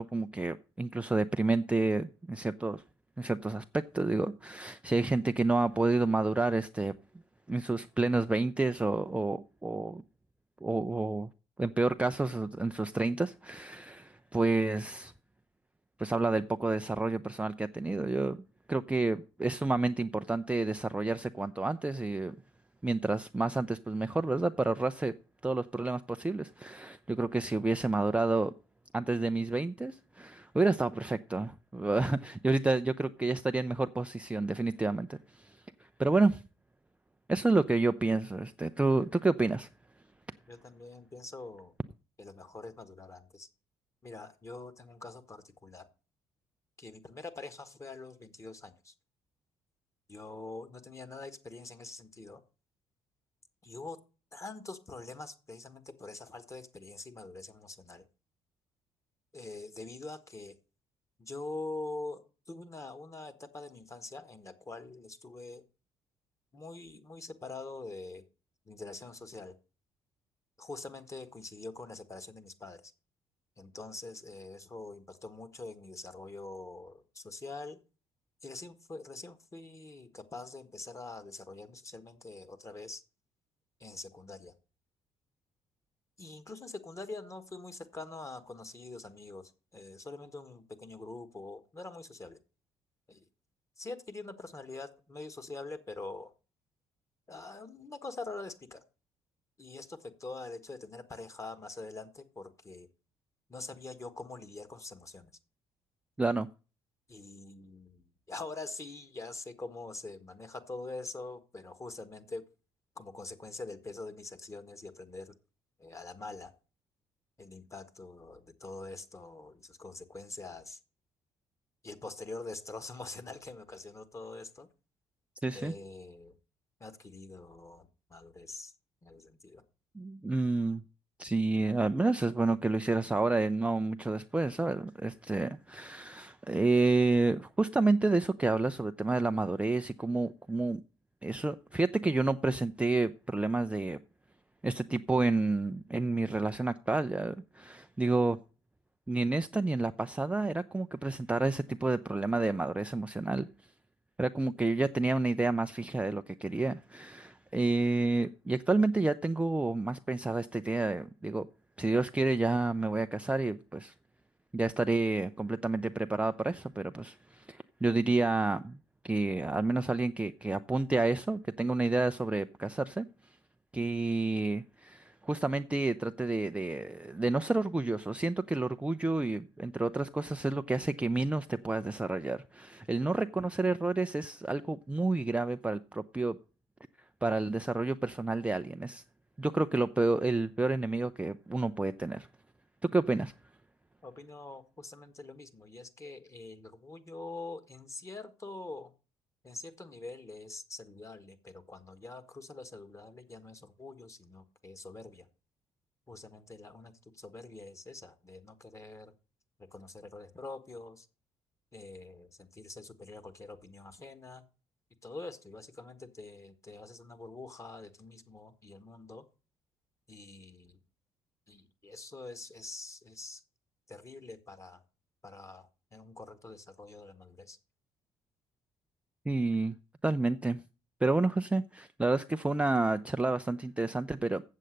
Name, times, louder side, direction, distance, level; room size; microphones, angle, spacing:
voice 1, 0.0-2.8 3.2-6.9 7.5-10.0 10.6-11.3 11.6-15.1 16.0-18.4 18.7-22.4 22.8-25.1 25.4-28.5 28.9-35.6 36.0-36.4 37.3-39.7 106.2-106.5 125.4-125.7 130.0-130.8 131.2-140.8 141.2-144.0 144.6-148.4 149.1-153.5 154.2-161.5 161.8-163.9 164.5-168.8 169.0-173.1 173.7-186.4 187.2-189.0 189.4-192.3 192.9-193.3 229.3-229.7 230.0-230.6 231.0-234.4, right 3 dB, 10° right, 0.4 m, -29 dB
voice 2, 40.5-41.7 42.2-43.5 44.0-45.9 46.8-48.9 50.1-52.4 53.6-54.0 54.3-58.0 59.3-60.6 61.2-62.2 62.5-65.6 66.5-68.2 68.6-69.6 70.6-72.9 73.6-77.8 78.4-83.0 83.8-84.5 86.2-92.4 93.1-93.2 93.8-96.3 97.3-98.8 99.6-102.9 103.5-105.3 107.1-112.4 112.9-115.3 115.8-116.5 117.4-120.8 121.8-124.7 125.5-126.3 126.8-128.7 129.0-129.6 183.0-183.1 194.0-198.9 199.4-205.3 206.1-209.1 209.6-211.1 211.7-214.5 215.0-219.2 220.1-220.8 221.5-223.4 223.9-224.8 225.2-227.6, left 3 dB, 25° left, 1.5 m, -45 dB
7.8 x 7.4 x 6.4 m
supercardioid pair, 65°, 12 cm